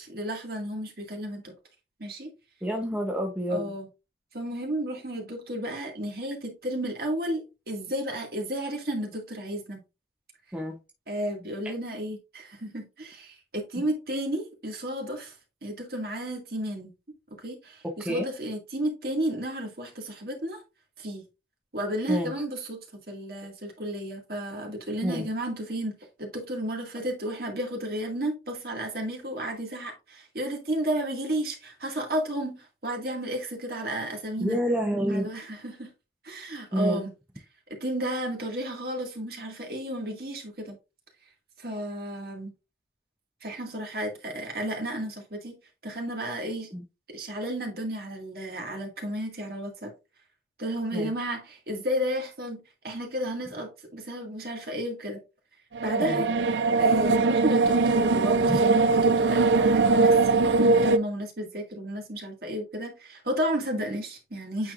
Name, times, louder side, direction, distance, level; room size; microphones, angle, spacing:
voice 1, 0.0-1.5 2.0-2.3 3.5-3.8 4.3-9.8 11.1-15.4 15.6-16.9 17.4-20.6 21.0-21.2 21.7-25.9 26.2-34.6 35.1-35.9 36.2-37.1 37.7-40.8 41.6-42.5 43.4-45.6 45.8-46.7 47.1-49.9 50.6-55.2 55.8-56.3 56.8-64.7, right 1 dB, 55° right, 2.2 m, -32 dB
voice 2, 2.6-3.7 10.5-10.8 11.6-11.7 13.8-13.9 17.8-18.3 22.1-22.3 25.0-25.3 34.4-35.3 36.7-37.0 46.7-46.8 50.9-51.1 56.0-56.2 58.5-58.6, equal, 5° right, 0.8 m, -28 dB
sound 1, 55.8-61.0, right 3 dB, 85° right, 0.5 m, -21 dB
8.8 x 4.3 x 2.5 m
head